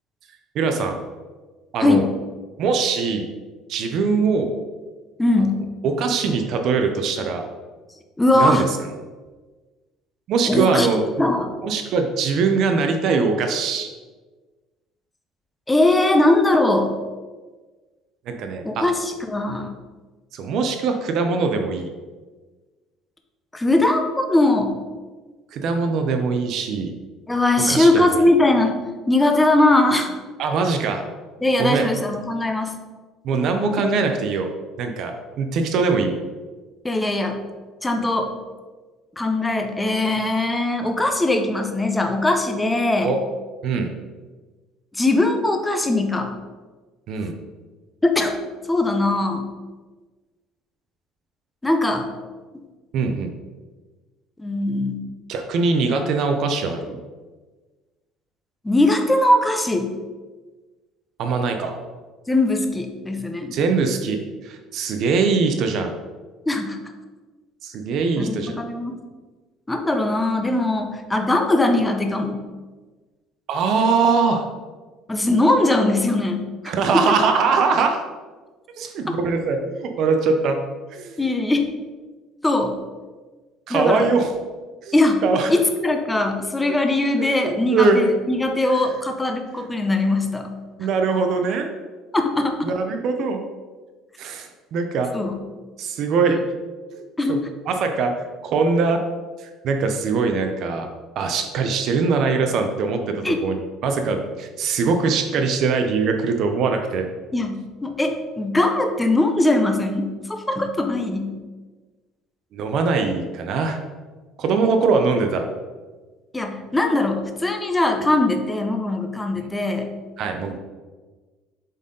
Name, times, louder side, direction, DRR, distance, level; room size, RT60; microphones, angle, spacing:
voice 1, 0.5-1.0 1.7-2.0 2.6-3.3 3.7-4.5 5.8-7.4 8.3-8.7 10.3-11.0 11.6-13.9 18.3-18.9 20.3-21.9 25.5-26.9 27.7-28.2 30.4-31.0 31.6-31.9 33.2-34.5 34.8-36.1 43.0-43.2 43.6-43.9 47.1-47.3 52.9-53.3 55.3-57.0 61.2-61.8 63.5-65.9 67.6-68.6 73.5-74.4 76.7-78.0 78.8-80.6 80.9-81.3 83.7-84.3 84.8-85.0 85.2-85.5 87.2-88.1 90.8-91.7 92.6-93.4 94.2-95.1 95.8-96.4 97.0-97.4 97.7-99.0 99.4-100.9 101.2-107.1 112.5-113.8 114.4-115.4 120.2-120.6, right 4 dB, 50° right, 5 dB, 0.6 m, -22 dB
voice 2, 1.8-2.1 5.2-5.6 8.2-8.7 10.5-10.9 11.2-11.6 15.7-17.0 18.6-19.7 23.5-24.8 27.3-28.7 29.1-30.1 31.4-32.7 36.8-37.4 37.8-38.3 39.2-43.1 44.9-46.3 48.0-48.4 48.7-49.5 51.6-52.1 54.4-55.0 58.6-59.9 62.3-63.6 66.5-66.8 68.2-69.0 69.7-72.4 75.1-76.7 79.1-79.2 81.2-81.7 82.4-82.8 83.7-84.1 84.9-85.2 85.5-90.5 92.1-92.7 95.1-95.4 97.2-97.4 103.2-103.4 107.3-111.3 116.3-119.9, left 2 dB, 10° left, 5 dB, 0.5 m, -20 dB
7.3 x 4.1 x 3.8 m, 1.3 s
cardioid pair, 170°, 0 cm